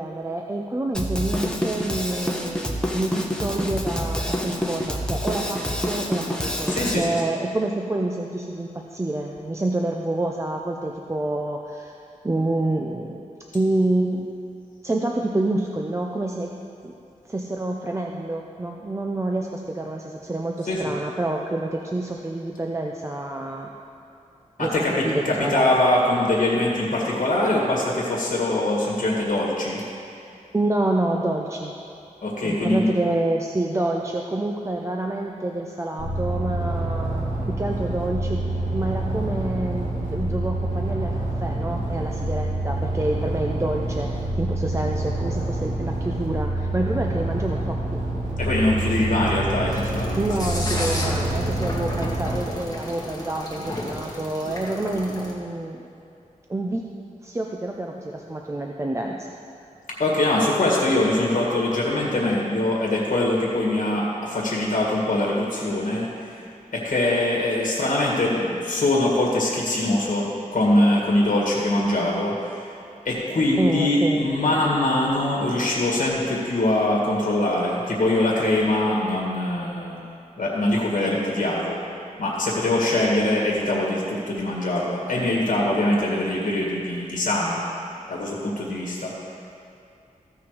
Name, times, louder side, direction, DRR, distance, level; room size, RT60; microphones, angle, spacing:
voice 1, 0.0-11.9 12.2-13.2 13.5-14.3 14.8-16.5 16.8-16.9 17.3-23.7 24.6-24.7 25.0-25.7 30.5-31.7 32.4-48.0 50.1-55.9 56.5-56.9 57.2-59.3 73.6-74.3, right 2 dB, 20° right, 0 dB, 0.6 m, -27 dB
Drum kit, 0.9-6.9, equal, 5° left, 1.0 m, -27 dB
voice 2, 6.7-7.2 20.7-20.9 24.6-29.8 32.2-32.9 48.4-50.5 60.0-66.4 66.7-72.7 73.0-80.0 80.4-81.8 82.2-87.6 88.1-89.3, left 1 dB, 70° left, -4 dB, 2.0 m, -23 dB
sound 1, 36.0-52.4, right 1 dB, 80° right, 2.8 m, -27 dB
sound 2, 49.7-55.3, left 1 dB, 25° left, 1.9 m, -32 dB
15.0 x 6.0 x 4.8 m, 2.6 s
wide cardioid pair, 115°, 14 cm